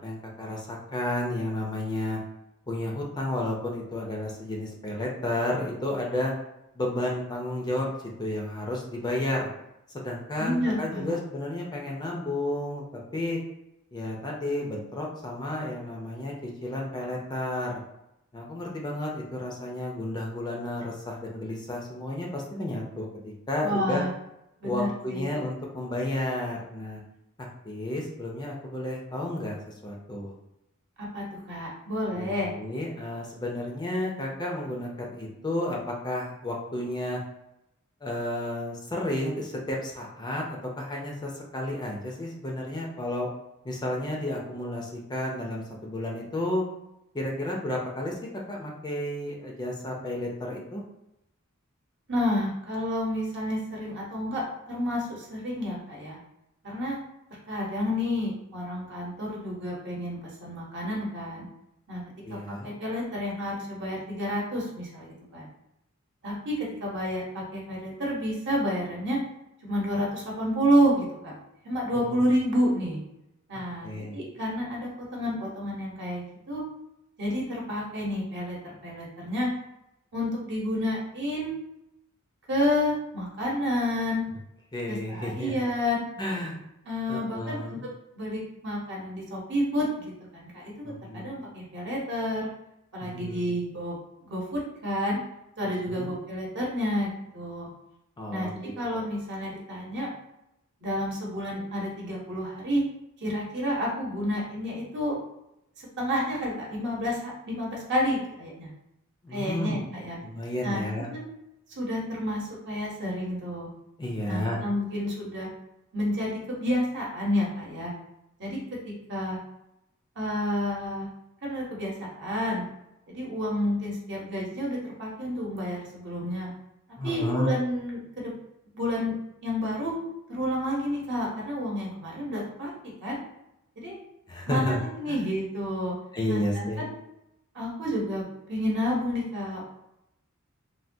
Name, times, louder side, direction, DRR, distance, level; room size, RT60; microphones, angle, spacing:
voice 1, 0.0-2.2 2.7-6.3 6.8-7.9 8.2-9.5 9.9-12.8 13.1-13.4 13.9-17.8 18.3-24.0 24.6-27.0 27.4-30.3 32.1-37.2 38.0-43.3 43.6-46.6 47.1-48.1 48.5-50.8 62.2-62.7 71.9-72.2 73.8-74.2 84.7-85.7 86.2-86.6 87.1-87.8 90.8-91.3 93.0-93.6 95.6-96.1 98.2-99.0 109.2-109.8 110.2-111.1 114.0-114.6 127.0-127.5 134.3-134.8 135.1-135.2 136.1-136.9, left 1 dB, 20° left, -1 dB, 0.4 m, -32 dB
voice 2, 10.4-11.1 23.6-24.1 24.6-25.3 31.0-32.5 52.1-54.4 54.7-56.2 56.6-57.0 57.5-61.5 61.9-62.0 62.3-62.4 62.6-65.5 66.2-69.2 69.6-71.3 71.6-73.0 73.5-76.6 77.2-79.5 80.1-81.5 82.5-84.2 84.9-86.0 86.9-87.9 88.2-90.1 90.4-92.5 92.9-93.9 94.2-95.2 95.6-97.7 98.3-98.5 98.8-100.1 100.8-102.8 103.2-105.2 106.0-108.7 109.3-110.2 110.6-111.3 111.8-113.7 114.2-115.5 115.9-117.9 118.4-118.6 118.8-119.4 120.2-121.1 121.4-122.6 123.1-126.5 127.0-128.3 128.7-129.2 129.4-129.9 130.3-133.2 133.8-134.0 134.5-135.9 136.3-136.9 137.5-139.6, equal, 55° right, -3 dB, 0.9 m, -30 dB
3.4 x 2.2 x 2.6 m, 0.85 s
head